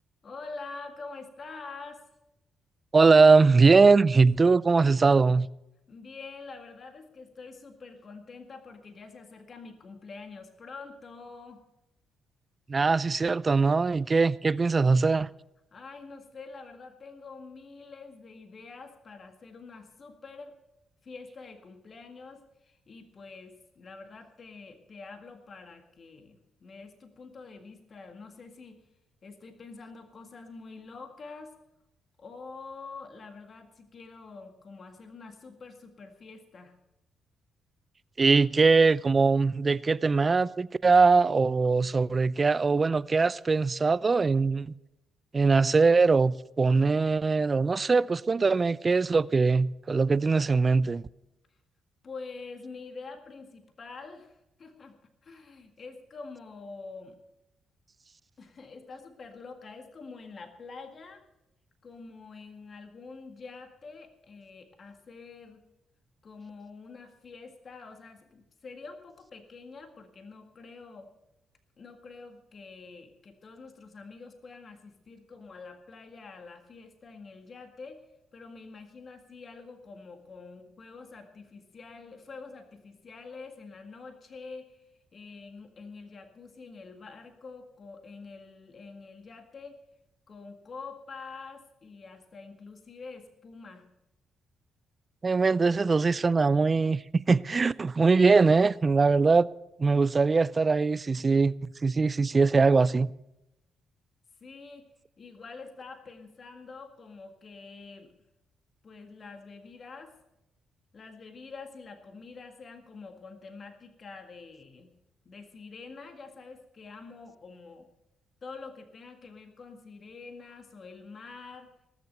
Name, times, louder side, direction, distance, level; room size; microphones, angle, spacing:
voice 1, 0.2-2.1 5.9-11.6 15.7-20.5 21.0-28.8 29.2-31.5 32.2-36.7 52.0-54.9 55.2-57.2 58.4-61.2 61.8-65.6 66.2-71.1 71.8-78.0 78.3-84.8 85.1-89.8 90.3-93.8 104.4-104.9 105.2-108.1 108.8-110.1 110.9-114.9 115.3-117.9 118.4-121.7, left 4 dB, 50° left, 1.8 m, -46 dB
voice 2, 2.9-5.5 12.7-15.3 38.2-44.7 45.3-51.0 95.2-99.5 99.8-103.1, right 4 dB, 35° right, 0.4 m, -22 dB
19.0 x 7.4 x 6.8 m
supercardioid pair, 60°, 0 cm